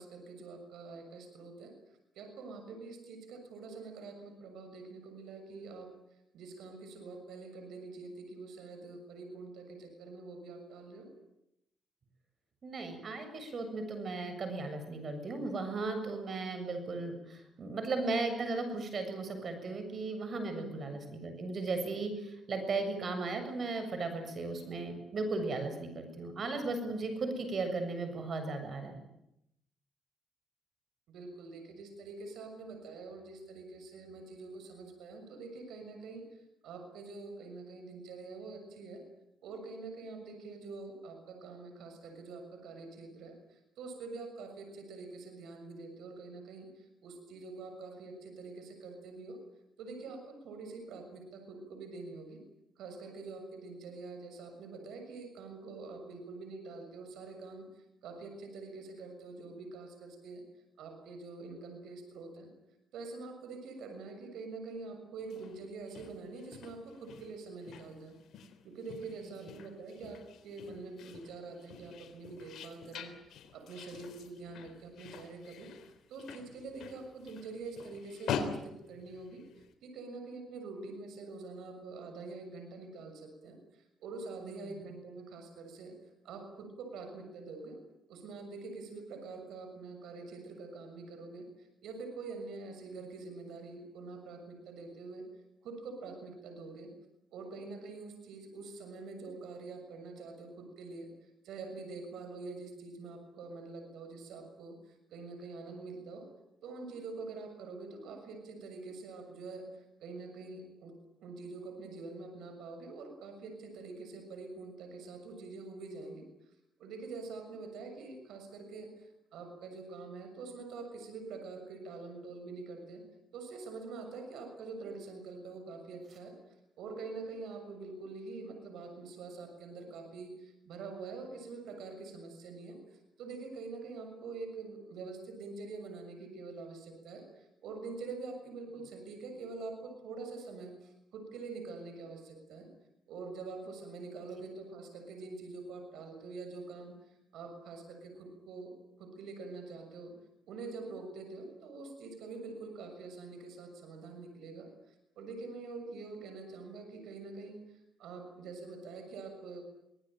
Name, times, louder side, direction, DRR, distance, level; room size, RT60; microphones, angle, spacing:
voice 1, 0.0-1.7 2.1-5.9 6.3-11.1 20.5-20.9 31.1-36.2 36.6-39.0 39.4-49.4 49.8-52.4 52.8-60.4 60.8-62.5 62.9-68.2 68.6-79.5 79.8-85.9 86.2-87.8 88.1-95.2 95.6-96.9 97.3-106.3 106.6-116.3 116.8-123.0 123.3-142.7 143.1-148.7 149.0-150.1 150.5-154.7 155.1-159.6, right 3 dB, 80° right, 5 dB, 6.7 m, -45 dB
voice 2, 12.6-29.0, right 3 dB, 50° right, 7 dB, 7.3 m, -36 dB
sound 1, 65.2-79.7, left 7 dB, 75° left, 3.4 m, -45 dB
25.0 x 19.5 x 9.1 m, 0.82 s
cardioid pair, 90°, 0 cm